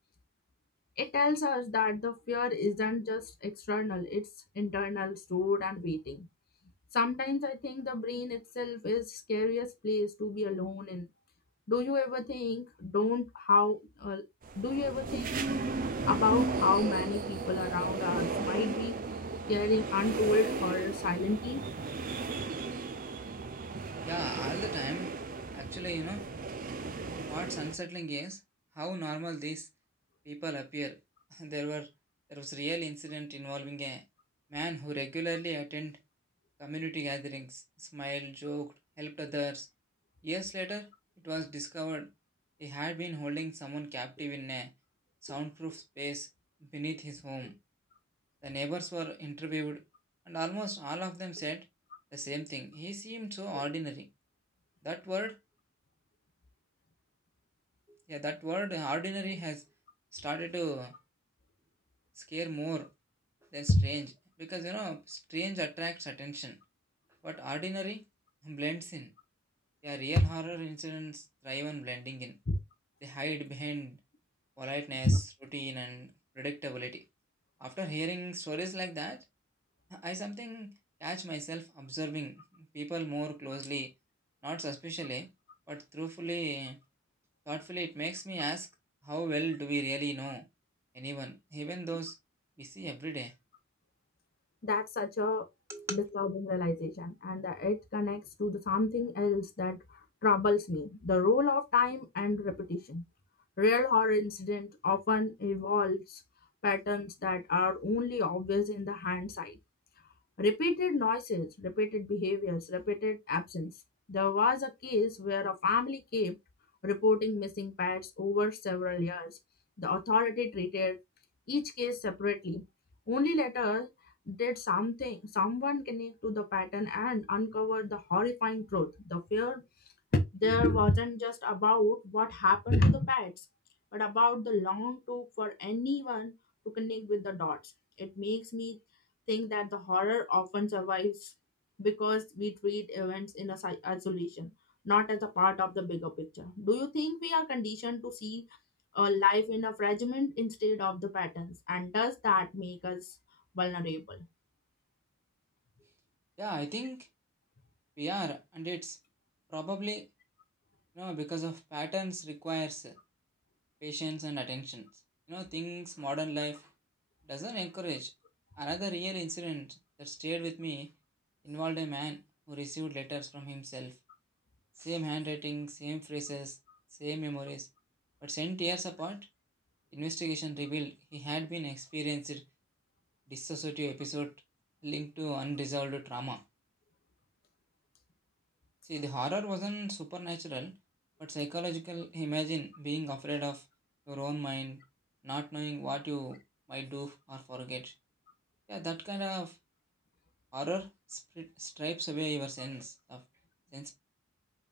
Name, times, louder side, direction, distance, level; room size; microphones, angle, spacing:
voice 1, 1.0-4.2 4.6-6.3 6.9-11.1 11.7-14.2 14.6-15.4 16.1-18.9 19.5-21.6 63.7-63.8 72.5-72.6 75.0-75.2 94.6-95.4 95.9-99.8 100.2-103.0 103.6-106.2 106.6-109.6 110.4-113.7 114.1-116.4 116.8-119.3 119.8-121.0 121.5-122.6 123.1-123.9 124.3-129.6 130.1-133.3 133.9-136.3 136.7-137.6 138.0-138.8 139.3-141.3 141.8-144.5 144.8-148.4 148.9-153.0 153.5-154.2, left 3 dB, 50° left, 0.8 m, -30 dB
Train stopping, 14.4-27.8, right 3 dB, 45° right, 0.6 m, -35 dB
voice 2, 24.0-25.1 25.5-26.3 27.3-28.4 28.7-29.7 30.2-31.0 31.3-31.9 32.3-34.0 34.5-36.0 36.6-39.7 40.2-40.9 41.2-42.1 42.6-44.7 45.2-46.3 46.6-47.5 48.4-49.8 50.3-51.6 52.1-54.1 54.8-55.4 57.9-59.6 60.1-60.9 62.2-62.9 63.5-64.1 64.4-66.6 67.2-68.0 68.4-69.1 69.8-72.4 73.0-74.0 74.6-76.1 76.3-77.0 77.6-79.2 79.9-80.7 81.0-83.9 84.4-85.3 85.7-86.8 87.5-88.7 89.0-90.5 90.9-92.1 92.6-93.3 95.7-96.1 156.4-157.1 158.0-159.0 159.5-160.1 160.9-162.9 163.8-164.9 165.3-166.7 167.3-168.1 168.6-169.7 170.0-170.9 171.4-172.2 172.5-174.0 174.8-176.6 177.0-177.7 178.2-179.3 179.9-182.4 183.3-184.3 184.8-186.4 188.8-190.7 191.2-193.7 194.1-194.8 195.2-196.4 196.7-197.9 198.7-199.6 200.5-203.2 203.7-203.9, right 1 dB, 15° right, 1.0 m, -37 dB
5.2 x 4.1 x 2.4 m
head